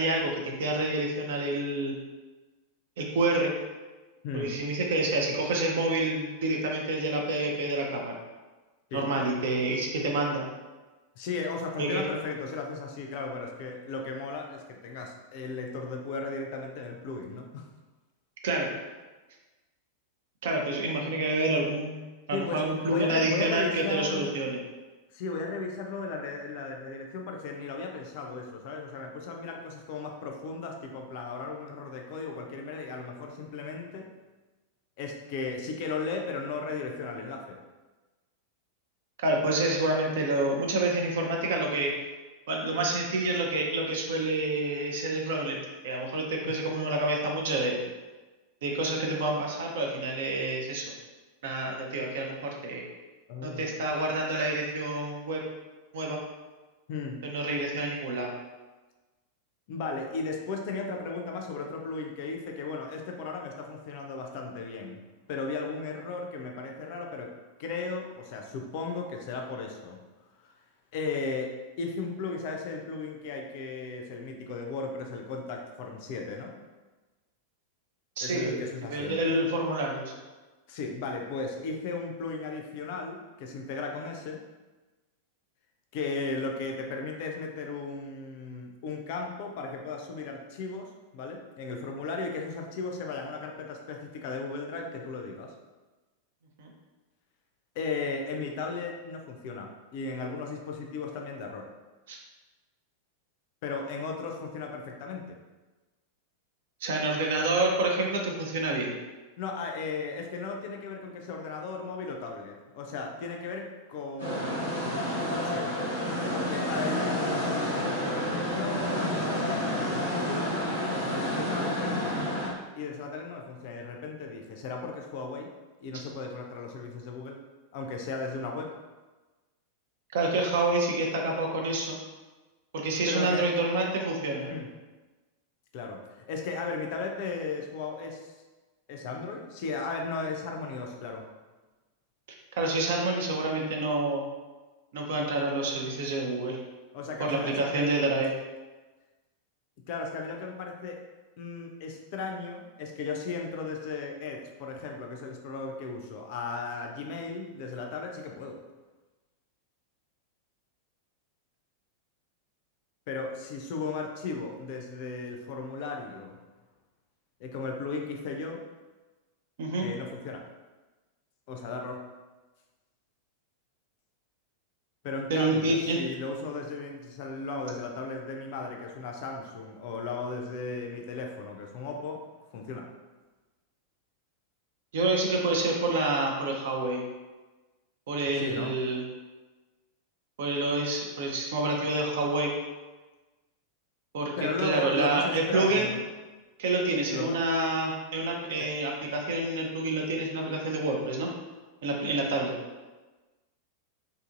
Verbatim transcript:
hay algo que te haga redireccionar el, el Q R. Mm. Porque si me dice que o sea, si coges el móvil directamente desde la app de la cámara, sí. normal, y te, es que te manda. Sí, o sea, funciona perfecto si lo haces así, claro, pero es que lo que mola es que tengas el lector de Q R directamente en el plugin, ¿no? Claro. Claro, pues imagino que debe haber algún, algún, pues, algún plugin adicional que te lo solucione. Sí, voy a revisarlo de la, de la redirección porque ni lo había pensado eso, ¿sabes? O sea, me puse a mirar cosas como más profundas, tipo, en plan, ahora algún error de código o cualquier manera, y a lo mejor simplemente es que sí que lo lee, pero no redirecciona el enlace. Claro, pues es seguramente lo, muchas veces en informática lo que lo más sencillo es lo que, lo que suele ser el problema. A lo mejor te se come en la cabeza mucho de, de cosas que te puedan pasar, pero al final es eso. Una tío, que a lo mejor te, no te está guardando la dirección web nueva, hmm. pero no redirecciona a ningún lado. Vale, y después tenía otra pregunta más sobre otro plugin que hice, que bueno, este por ahora me está funcionando bastante bien. Pero vi algún error que me parece raro, pero creo, o sea, supongo que será por eso. Eh, hice un plugin, ¿sabes el plugin que hay que es el mítico de WordPress, el Contact Form siete, ¿no? Sí, es el, el, el formulario. Sí, vale, pues hice un plugin adicional que se integra con ese, que lo que te permite es meter un, un campo para que puedas subir archivos, ¿vale? En el formulario y que esos archivos se vayan a una carpeta específica de Google Drive que tú lo digas. Uh-huh. eh, en mi tablet no funciona y en algunos dispositivos también de error. Pero en otros funciona perfectamente. O sea, en ordenador, por ejemplo, te funciona bien. No, eh, es que no tiene que ver con que sea ordenador, móvil o tablet. O sea, tiene que ver con... Y desde la tele no me funciona. Y de repente dije, ¿será porque es Huawei y no se puede conectar a los servicios de Google? Aunque sea desde una web. Claro que el Huawei sí que está capado con eso. Porque si es un Android normal te funciona. Claro. Es que, a ver, mi tablet es, es, es Android. Sí, a ver, no, es Harmony dos, claro. Claro, si es Harmony seguramente no, no puede entrar a los servicios de Google. O sea, que por la aplicación de Drive. Claro, es que a mí lo que me parece mmm, extraño es que yo sí entro desde Edge, por ejemplo, que es el explorador que uso, a Gmail, desde la tablet sí que puedo. Pero si subo un archivo desde el formulario eh, con el plugin que hice yo, uh-huh. eh, no funciona. O sea, da error. Pero en cambio, si lo uso desde, si lo hago desde la tablet de mi madre, que es una Samsung, o lo hago desde mi teléfono, que es un Oppo, funciona. Yo creo que sí que puede ser por, la, por el Huawei. Por el, sí, ¿no? el, por el, por el sistema operativo del Huawei. Porque, pero claro, no, la, el plugin que lo tienes en una, en una eh, aplicación, en el plugin lo tienes en una aplicación de WordPress, ¿no? En la, en la tablet.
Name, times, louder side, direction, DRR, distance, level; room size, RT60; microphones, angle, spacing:
voice 1, 0.0-2.0 3.0-3.5 4.3-8.1 8.9-10.4 11.8-12.0 18.4-18.7 20.4-22.0 22.3-24.6 39.2-41.9 42.5-47.8 48.6-50.9 51.4-52.8 53.4-55.4 55.9-56.2 57.2-58.3 78.2-80.1 96.6-96.7 102.1-102.2 106.8-108.9 130.1-132.0 132.7-134.5 142.6-144.2 144.9-146.6 147.2-148.3 169.6-169.9 175.3-176.0 184.9-187.0 188.1-189.0 190.4-192.5 194.1-195.9 196.6-201.3 201.8-202.5, right 2 dB, 55° right, 1 dB, 0.5 m, -28 dB
voice 2, 4.2-4.5 8.9-9.1 11.2-17.7 22.3-24.3 25.1-34.1 35.0-37.6 46.4-46.6 53.3-53.8 56.9-57.2 59.7-65.0 65.3-67.3 67.6-70.0 70.4-70.5 70.9-76.5 78.2-79.3 80.7-84.4 85.9-95.5 97.8-101.7 103.6-105.4 109.4-115.7 116.3-121.9 122.8-125.5 125.8-127.4 127.7-128.7 133.1-133.5 134.5-134.7 135.7-138.3 138.9-141.2 146.9-147.9 149.9-151.0 151.4-158.6 163.1-166.4 167.4-168.6 169.8-170.4 171.5-172.0 175.0-182.2 182.5-182.9 188.3-188.8 194.4-196.0 197.1-197.4 198.6-198.7, left 4 dB, 50° left, 2 dB, 0.4 m, -36 dB
Indoor Go-Kart, 114.2-122.5, equal, 80° right, 1.0 m, -29 dB
2.6 x 2.5 x 2.4 m, 1.2 s
figure-of-eight pair, 90°, 0 cm